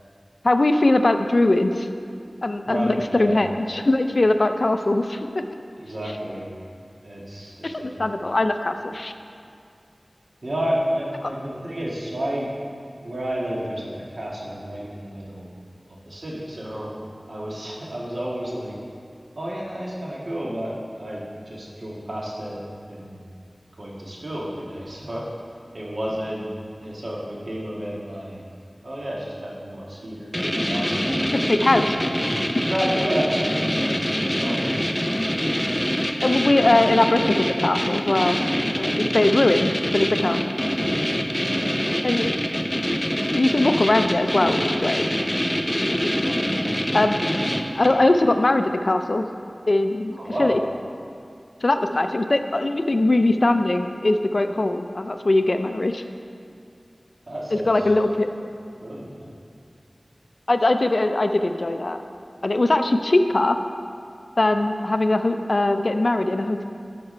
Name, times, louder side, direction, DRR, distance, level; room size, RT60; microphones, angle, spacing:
voice 1, 0.4-1.9 2.4-5.3 7.6-9.1 31.4-32.0 36.2-38.4 38.8-40.4 42.0-42.4 43.3-45.1 45.8-46.6 46.9-49.2 49.7-50.6 51.6-56.0 57.5-58.3 60.5-62.0 62.4-63.6 64.4-66.6, left 2 dB, 65° left, 7 dB, 0.4 m, -21 dB
voice 2, 2.7-3.4 5.8-6.5 7.0-8.2 10.4-12.5 13.0-15.5 16.0-16.9 17.3-18.8 19.3-22.6 22.9-23.2 23.8-25.3 25.7-26.5 26.8-28.4 28.8-30.3 30.6-31.1 31.9-32.2 32.6-34.9 41.4-42.0 50.2-50.5 57.3-57.9 58.8-59.3, equal, 80° right, -5 dB, 1.7 m, -31 dB
sound 1, 30.3-48.1, equal, 5° left, 0.5 m, -25 dB
12.5 x 5.9 x 3.2 m, 2.4 s
wide cardioid pair, 55°, 0 cm